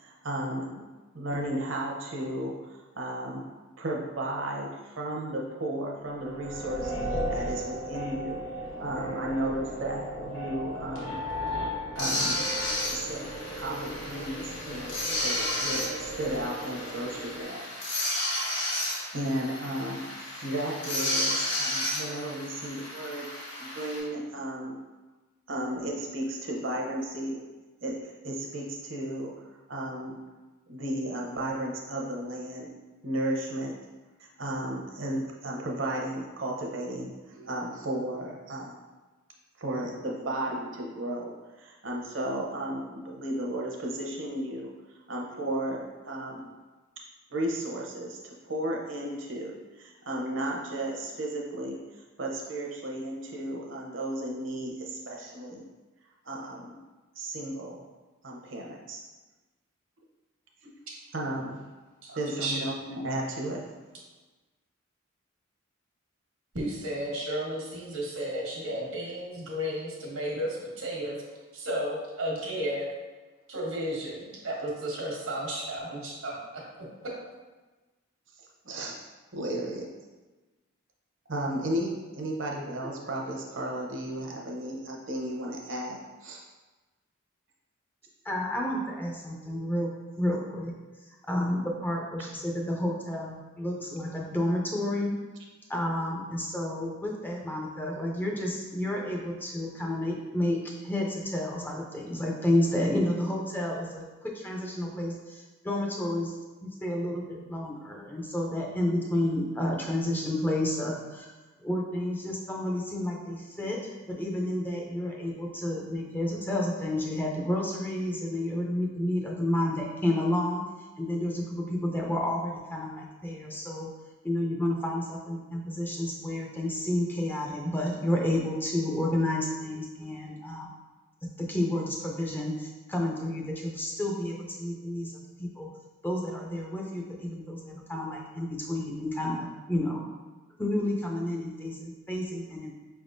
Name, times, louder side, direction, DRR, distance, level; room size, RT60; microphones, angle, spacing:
voice 1, 0.0-0.8 1.1-3.4 3.8-8.4 8.8-11.2 11.9-12.5 12.9-17.7 17.9-18.1 19.1-24.8 25.5-27.4 27.8-29.3 29.7-30.2 30.7-32.7 33.0-33.8 34.2-38.8 39.6-44.7 45.1-46.5 47.3-51.8 52.2-55.6 56.2-56.8 57.2-57.9 58.2-59.0 60.6-60.7 61.1-61.6 62.1-63.6 78.4-78.9 79.3-79.9 81.3-86.4, right 1 dB, 65° right, -1 dB, 0.8 m, -34 dB
sound 1, 6.1-17.4, equal, 85° left, 1.5 m, -36 dB
sound 2, 11.9-24.0, left 1 dB, 60° left, 1.3 m, -32 dB
voice 2, 62.0-62.6 66.5-71.2 71.5-72.9 73.5-76.4 77.0-77.1, equal, 85° right, -3 dB, 1.2 m, -33 dB
voice 3, 88.2-89.9 90.2-90.7 91.3-95.1 95.7-106.3 106.6-111.3 111.6-120.6 121.0-123.9 124.2-130.7 131.4-135.7 136.0-140.1 140.6-142.7, left 1 dB, 10° left, -1 dB, 0.5 m, -30 dB
5.2 x 3.4 x 2.6 m, 1.2 s
head